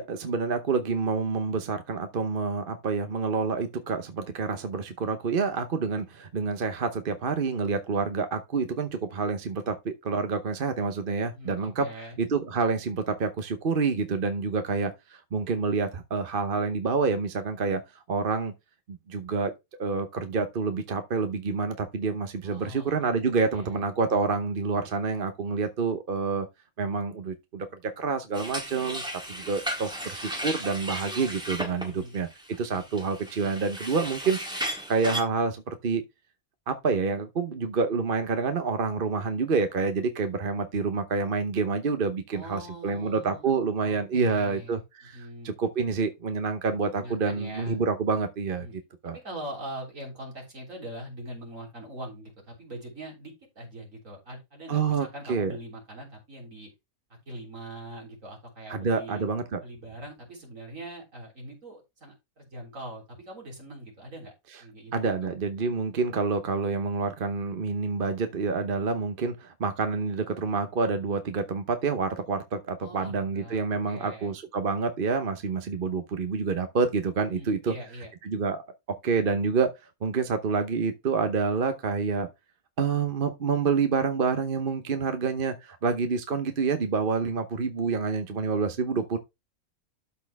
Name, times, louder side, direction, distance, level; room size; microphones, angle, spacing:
voice 1, 0.0-11.9 12.2-17.8 18.1-18.5 18.9-19.5 19.8-26.5 26.8-32.3 32.6-36.0 36.7-48.7 49.0-49.2 54.7-55.5 58.7-59.6 64.9-77.7 78.2-79.7 80.0-82.3 82.8-89.2, right 4 dB, 45° right, 1.0 m, -28 dB
voice 2, 11.3-12.2 22.4-23.1 23.5-23.8 24.3-24.4 31.8-32.2 32.7-32.8 42.3-43.5 43.8-44.8 45.1-45.5 46.9-47.8 48.6-48.7 49.1-56.7 57.3-59.2 59.6-64.3 64.6-65.3 72.8-73.6 73.9-74.3 77.3-78.1, right 1 dB, 65° right, 4.0 m, -42 dB
sound 1, 28.3-35.2, equal, 5° right, 1.6 m, -35 dB
12.5 x 4.3 x 3.5 m
omnidirectional pair, 1.5 m